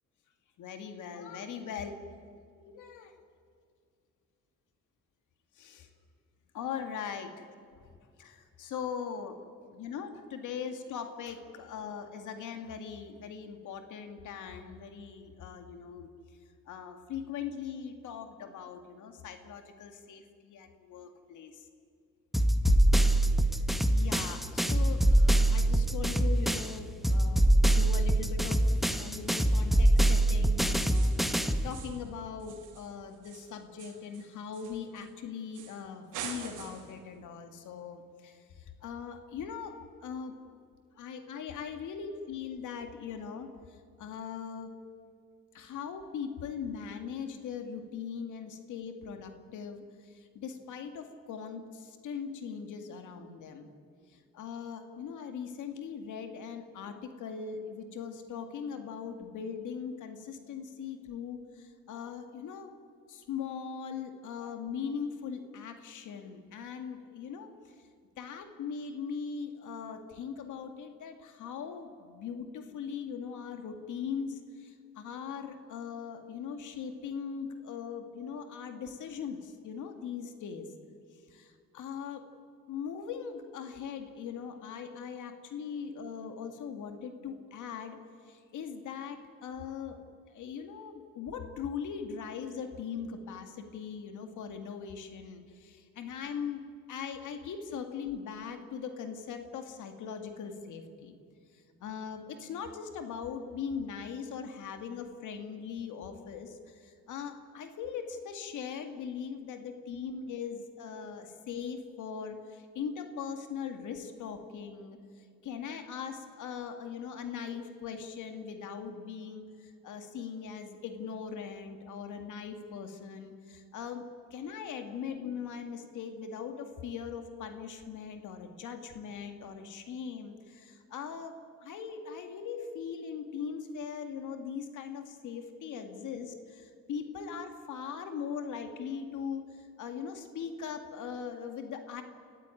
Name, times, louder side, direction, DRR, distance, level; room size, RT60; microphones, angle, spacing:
voice 1, 0.6-2.0 2.6-3.1 5.6-5.9 6.5-7.5 8.2-9.4 9.7-16.1 16.7-21.7 22.7-22.9 23.4-23.6 23.9-31.1 31.6-39.7 40.0-40.3 41.0-43.5 44.0-44.7 45.5-53.7 54.1-62.7 63.1-67.5 68.2-80.7 81.3-82.3 82.7-88.0 88.3-90.0 90.3-96.6 96.9-101.1 101.8-131.3 131.6-142.0, left 7 dB, 80° left, 6 dB, 2.1 m, -40 dB
sound 1, 22.3-26.8 27.0-31.7, right 1 dB, ahead, 1.3 m, -24 dB
sound 2, 30.8-31.3 31.7-32.1 32.4-35.1 35.5-35.8 36.1-37.0, right 7 dB, 90° right, 3.3 m, -45 dB
27.0 x 14.5 x 9.8 m, 2.3 s
cardioid pair, 90°, 30 cm